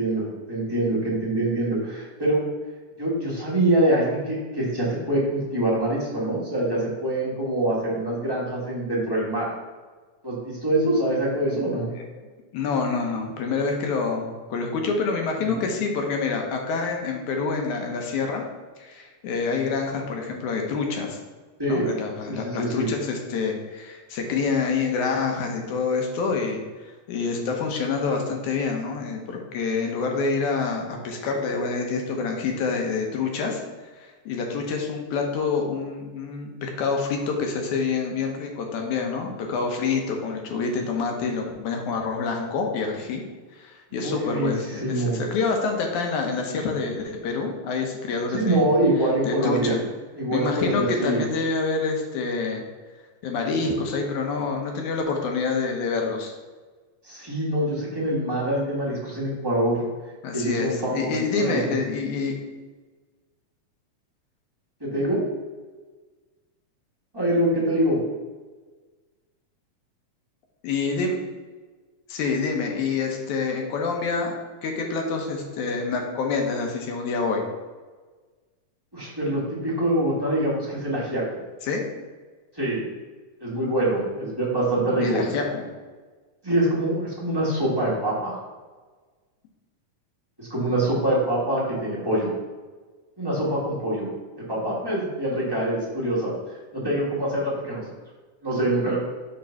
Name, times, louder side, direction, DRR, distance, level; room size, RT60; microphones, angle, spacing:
voice 1, 0.0-2.4 3.0-9.5 10.2-11.9 15.4-15.6 21.6-21.8 22.3-22.9 44.0-45.2 48.3-49.7 50.1-51.2 57.0-59.8 60.3-61.8 64.8-65.2 67.1-68.0 78.9-81.4 82.5-82.8 83.4-85.2 86.4-88.4 90.4-92.3 93.2-94.1 94.5-97.8 98.4-99.0, right 1 dB, 15° right, -7 dB, 0.9 m, -25 dB
voice 2, 12.5-18.4 18.8-21.2 21.7-33.6 34.0-43.2 43.5-48.6 49.2-49.8 50.3-52.6 53.2-56.3 60.2-62.4 70.6-71.2 72.1-77.4 81.6-81.8 85.0-85.7, left 4 dB, 75° left, 2 dB, 2.3 m, -27 dB
6.5 x 3.8 x 5.8 m, 1.4 s
omnidirectional pair, 3.5 m